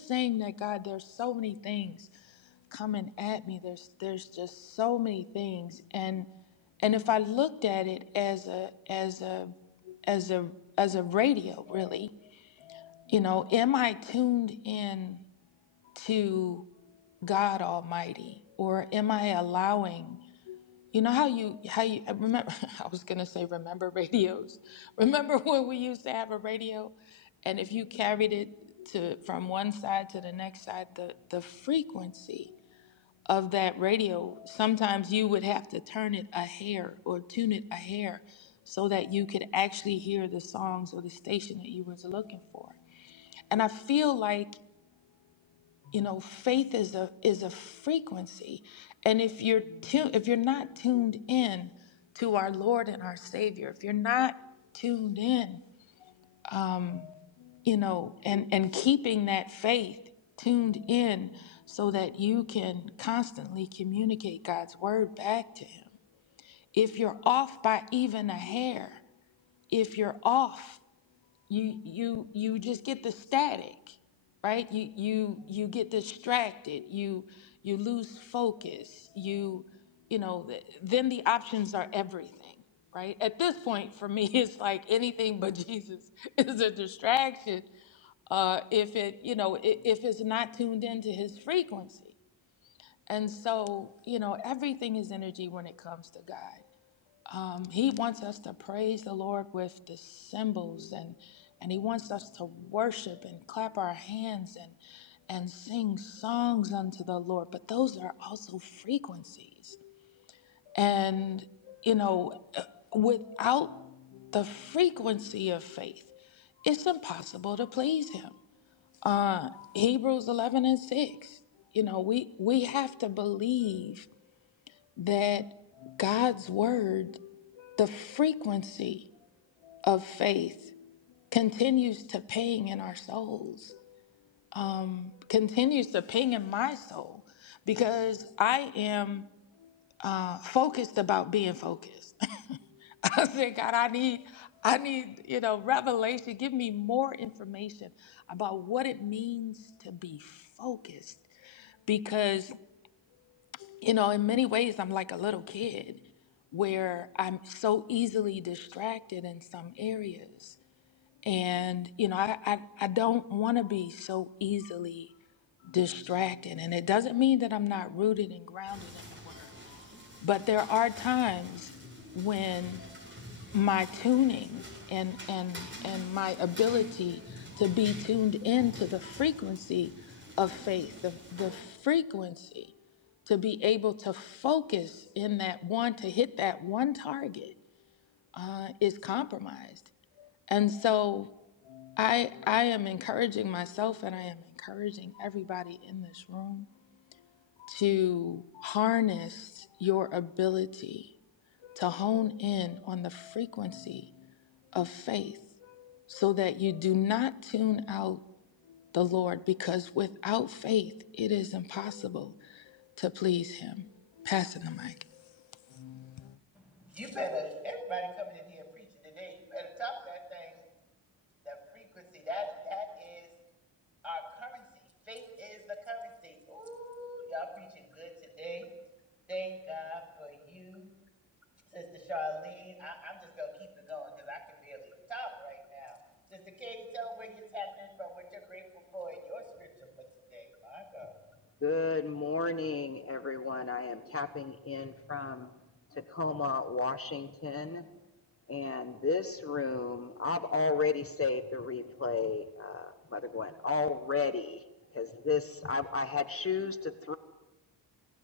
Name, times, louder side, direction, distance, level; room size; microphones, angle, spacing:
voice 1, 0.0-2.1 2.7-6.3 6.8-9.5 9.9-12.1 12.6-15.2 16.0-16.6 17.2-20.6 20.9-28.5 28.8-32.6 33.3-42.7 42.9-44.5 45.9-51.7 52.1-54.4 54.7-55.6 56.0-56.1 56.4-60.0 60.4-65.8 66.5-69.0 69.7-70.8 71.5-73.9 74.4-79.6 80.1-82.5 82.9-87.6 88.3-91.9 93.1-96.6 97.3-110.0 110.7-116.2 116.6-118.3 119.0-121.4 121.7-124.1 125.0-129.0 129.6-130.9 131.3-134.0 134.5-139.2 139.6-139.7 140.0-151.1 151.4-152.6 153.6-156.0 156.5-160.5 161.2-165.1 165.6-169.8 170.2-172.9 173.5-180.0 180.4-182.7 183.3-187.5 188.3-189.8 190.2-191.3 191.7-196.7 197.6-201.1 201.6-204.1 204.7-208.2 208.7-212.6 213.0-213.9 214.2-215.0 215.7-216.3, left 11 dB, 75° left, 0.9 m, -30 dB
sound 1, 168.7-181.6, right 1 dB, 25° right, 7.9 m, -46 dB
voice 2, 216.5-220.6 221.4-223.3 224.0-224.6 225.0-228.1 228.4-228.7 229.3-230.9 231.7-236.0 236.3-238.6 238.9-239.7 240.3-241.1, left 1 dB, 5° right, 8.0 m, -41 dB
voice 3, 241.6-245.5 245.9-247.8 248.5-254.6 254.9-257.1, left 4 dB, 30° left, 1.3 m, -33 dB
28.5 x 19.5 x 9.5 m
wide cardioid pair, 150°, 46 cm